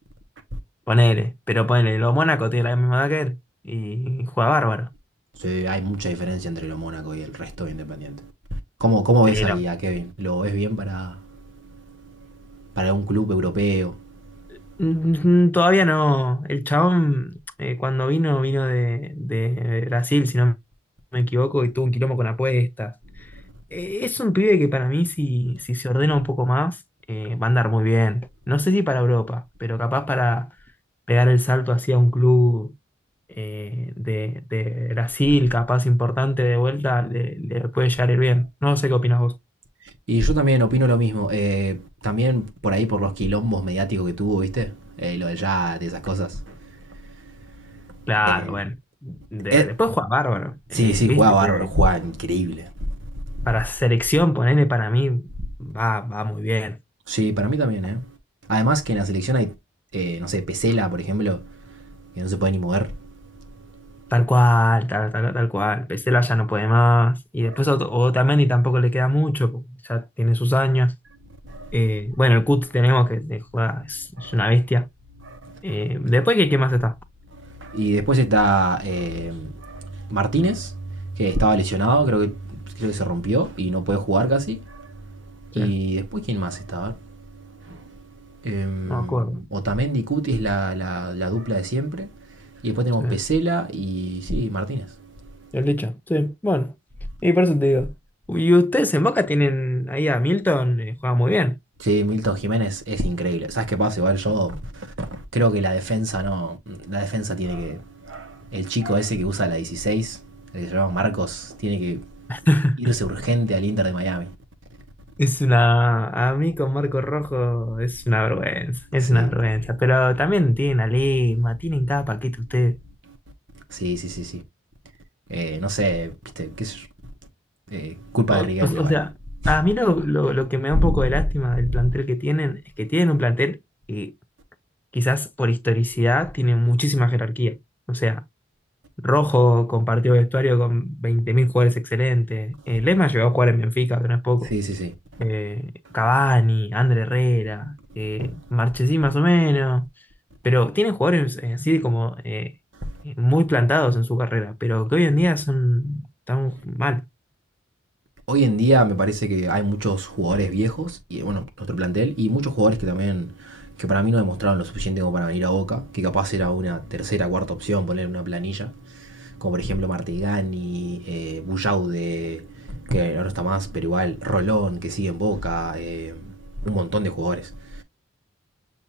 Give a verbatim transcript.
Ponele, pero ponele, lo Mónaco tiene la misma edad que él y juega bárbaro. Sí, hay mucha diferencia entre lo Mónaco y el resto de Independiente. ¿Cómo, cómo ves Sí, ahí la- a Kevin? ¿Lo ves bien para, para un club europeo? Mm, Todavía no. El chabón, eh, cuando vino, vino de, de Brasil, si no me equivoco, y tuvo un quilombo con apuestas. Eh, es un pibe que para mí, si, si se ordena un poco más, eh, va a andar muy bien. No sé si para Europa, pero capaz para pegar el salto hacia un club eh, de, de Brasil, capaz importante de vuelta, le, le puede llegar a ir bien. No sé qué opinas vos. Y yo también opino lo mismo. Eh, también por ahí por los quilombos mediáticos que tuvo, ¿viste? Eh, lo de ya, de esas cosas. Claro, Eh, bueno. De- eh, después juega bárbaro. sí, Eh, sí, jugaba bárbaro, viste, jugaba increíble. para selección, ponele para mí, va, va muy bien. Sí, para mí también, ¿eh? Además que en la selección hay, eh, no sé, Pesela, por ejemplo, que no se puede ni mover. Tal cual, tal, tal, tal cual. Pesela ya no puede más. Y después Ot- Otamendi tampoco le queda mucho, porque ya tiene sus años. Eh, bueno, el Cut tenemos que que juega, es, es una bestia. Eh, después, ¿qué, qué más está? Y después está eh, Martínez, que estaba lesionado, creo que, creo que se rompió y no puede jugar casi. Sí, no Y después, ¿quién más estaba? me Eh, acuerdo. Otamendi y Cuti es la, la, la dupla de siempre. Y después tenemos Sí. Pesela y sí, Martínez. El dicho, sí, bueno. Y por eso te digo. Y ustedes en Boca tienen ahí a Milton, eh, juega muy bien. Sí, Milton Jiménez es increíble. ¿Sabes qué pasa? Igual yo creo que la defensa no. La defensa tiene que. El chico ese que usa la dieciséis, el que se llama Marcos, tiene que irse urgente al Inter de Miami. Es una. A mí con Marco Rojo es una vergüenza. Es una Sí, vergüenza. Pero también tienen a Lima, tienen cada paquete ustedes. sí, sí, sí, sí. Eh, no sé, viste, qué sé yo. Eh, culpa de O, o- Riquelme o igual. sea, a mí lo, lo- lo que me da un poco de lástima del plantel que tienen es que tienen un plantel que quizás por historicidad tiene muchísima jerarquía. O sea, Rojo compartió vestuario con veinte mil jugadores excelentes. Eh, Lema llegó a jugar en Benfica, que no es poco. Sí, sí, sí. Eh, Cavani, Ander Herrera, eh, Marchesín más o menos. Pero tienen jugadores eh, así como eh, muy plantados en su carrera, pero que hoy en día son tan mal. Hoy en día me parece que hay muchos jugadores viejos, y bueno, nuestro plantel, y muchos jugadores que también, que para mí no demostraron lo suficiente como para venir a Boca, que capaz era una tercera, cuarta opción poner en una planilla, como por ejemplo Martigani, eh, Bullaude, que ahora no está más, pero igual Rolón, que sigue en Boca, eh, un montón de jugadores.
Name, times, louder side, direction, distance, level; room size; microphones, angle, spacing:
voice 1, 0.9-3.4 3.6-4.9 9.3-9.6 14.5-20.6 21.1-22.9 23.7-26.8 27.1-30.5 31.1-32.7 33.3-39.3 48.1-48.7 49.0-51.7 53.5-55.3 55.6-56.8 64.1-70.9 71.7-74.9 75.6-77.0 85.6-85.7 88.9-89.4 93.0-93.2 95.5-96.7 97.2-97.9 98.3-101.6 112.3-112.8 115.2-122.8 128.3-129.1 129.5-133.6 133.9-134.1 134.9-137.6 137.9-138.2 139.0-144.5 145.2-149.9 150.4-152.5 153.0-157.1, left 1 dB, 10° left, 0.3 m, -21 dB
voice 2, 5.4-11.2 12.8-14.0 40.1-46.6 48.2-48.6 49.5-49.7 50.7-53.5 57.1-58.0 58.5-59.5 59.9-61.5 62.2-63.1 67.5-67.6 71.4-71.7 74.2-74.4 75.3-75.5 77.6-84.9 85.5-87.0 87.6-87.9 88.4-92.1 92.6-94.9 101.9-110.2 110.5-112.3 112.9-114.3 119.1-119.4 123.7-124.4 125.3-126.9 127.7-129.0 130.7-131.2 131.7-131.8 144.5-144.9 147.6-147.7 148.2-148.4 158.3-176.3 176.6-177.8, right 1 dB, 70° right, 1.0 m, -23 dB
6.9 x 2.7 x 2.9 m
head